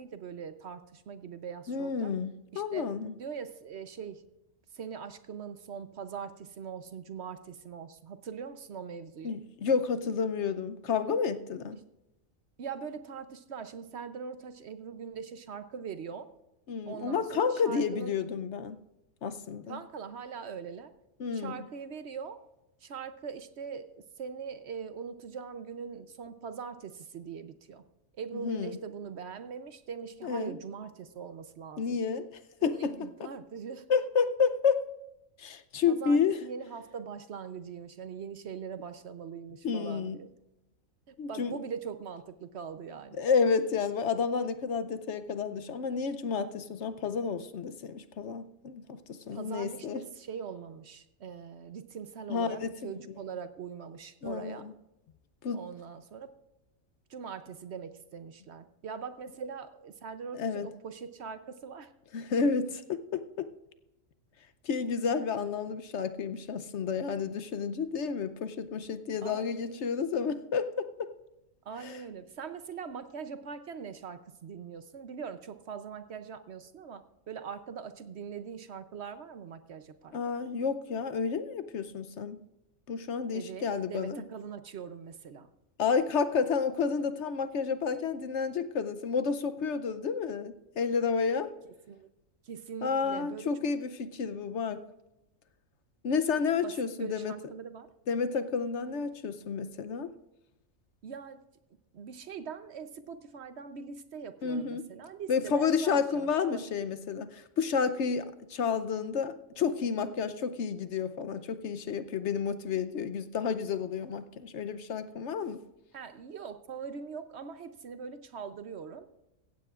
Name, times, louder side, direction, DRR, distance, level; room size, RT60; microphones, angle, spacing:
voice 1, 0.0-2.1 2.5-2.9 3.2-4.2 4.7-9.4 12.6-16.3 16.9-18.2 19.7-20.9 21.3-22.4 22.8-27.8 28.1-32.0 32.6-33.9 35.9-40.3 41.1-43.2 49.3-54.7 55.5-56.3 57.1-61.9 69.2-70.0 71.6-80.4 83.3-85.5 91.9-92.1 92.4-93.6 96.6-97.9 101.0-101.4 101.9-106.6 115.9-119.1, right 6 dB, 60° right, 10 dB, 0.9 m, -42 dB
voice 2, 1.7-3.1 9.2-11.8 16.7-18.8 19.2-19.8 21.2-21.6 28.3-28.7 30.2-30.6 31.8-33.3 33.9-34.8 35.4-36.4 39.6-40.2 41.2-41.6 43.2-50.0 52.3-53.0 54.2-54.7 55.4-55.6 60.3-60.7 62.1-63.5 64.6-71.1 71.8-72.0 80.1-82.4 82.9-84.2 85.8-91.5 92.8-94.8 96.0-97.3 98.1-100.1 104.4-104.8 105.3-115.6, left 5 dB, 60° left, 12 dB, 0.9 m, -30 dB
16.0 x 15.0 x 2.4 m, 0.92 s
omnidirectional pair, 1.4 m